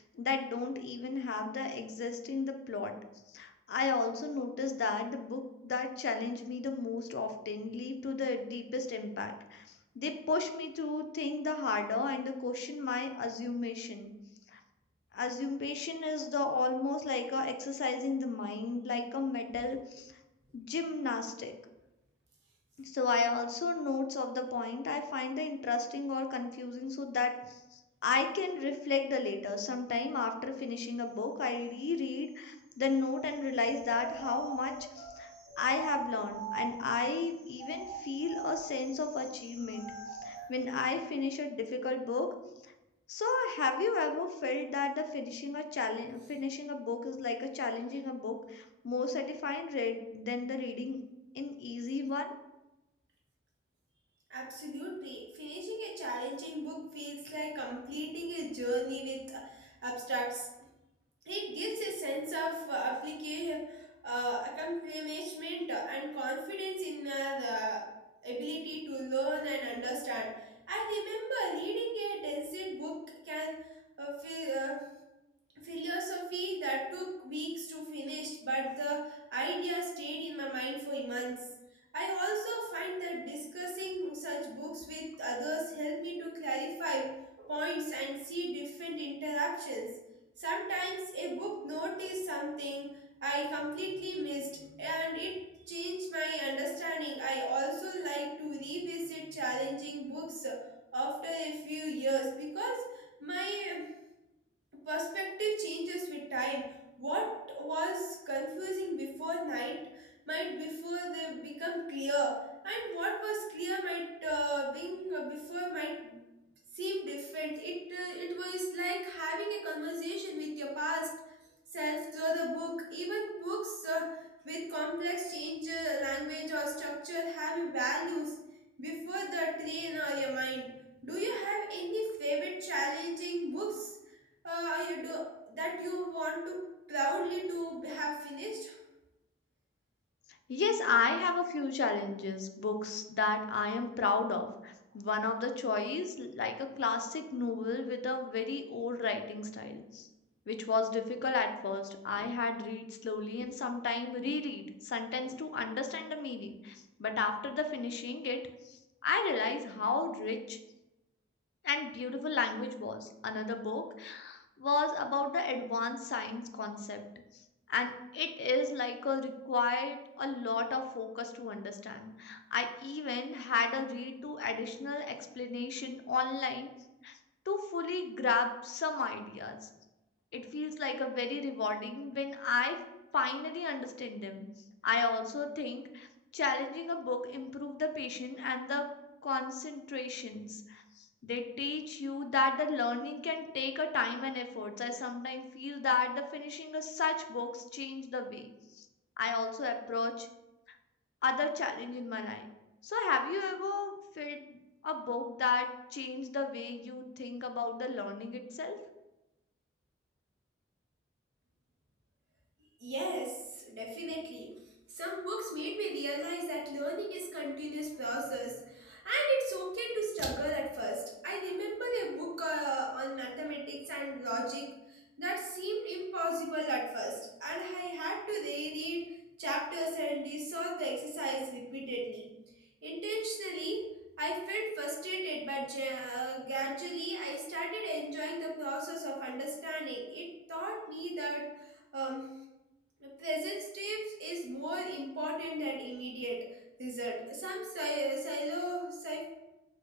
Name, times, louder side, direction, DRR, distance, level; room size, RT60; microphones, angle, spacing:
voice 1, 0.0-2.9 3.3-9.7 10.0-14.1 14.5-14.6 15.1-20.1 20.5-21.5 22.8-35.3 35.6-39.8 40.2-42.3 43.1-51.0 51.3-52.3 140.5-150.1 150.5-158.4 158.6-160.6 161.6-167.0 167.7-176.7 177.0-177.1 177.5-179.6 180.3-182.8 183.1-184.5 184.8-186.1 186.3-188.9 189.2-198.5 198.8-198.9 199.2-200.3 201.2-202.4 202.8-204.6 204.8-208.8, left 4 dB, 70° left, 8 dB, 0.3 m, -34 dB
sound 1, 33.6-37.0 37.5-40.4, right 5 dB, 50° right, 1.4 m, -42 dB
voice 2, 54.3-60.5 61.3-67.8 68.2-70.3 70.7-73.0 73.2-73.5 74.0-74.8 75.6-81.4 81.9-87.1 87.4-89.9 90.4-92.9 93.2-94.5 94.8-95.3 95.7-100.6 100.9-103.9 104.9-106.6 107.0-112.4 112.6-116.2 116.8-121.1 121.7-128.3 128.8-130.7 131.0-133.9 134.4-138.8 212.8-214.5 214.9-229.0 229.4-232.3 232.8-233.8 234.2-241.4 241.9-242.2 243.0-246.4 246.8-249.3, right 1 dB, 85° right, 0 dB, 0.8 m, -36 dB
4.3 x 2.2 x 2.6 m, 0.93 s
head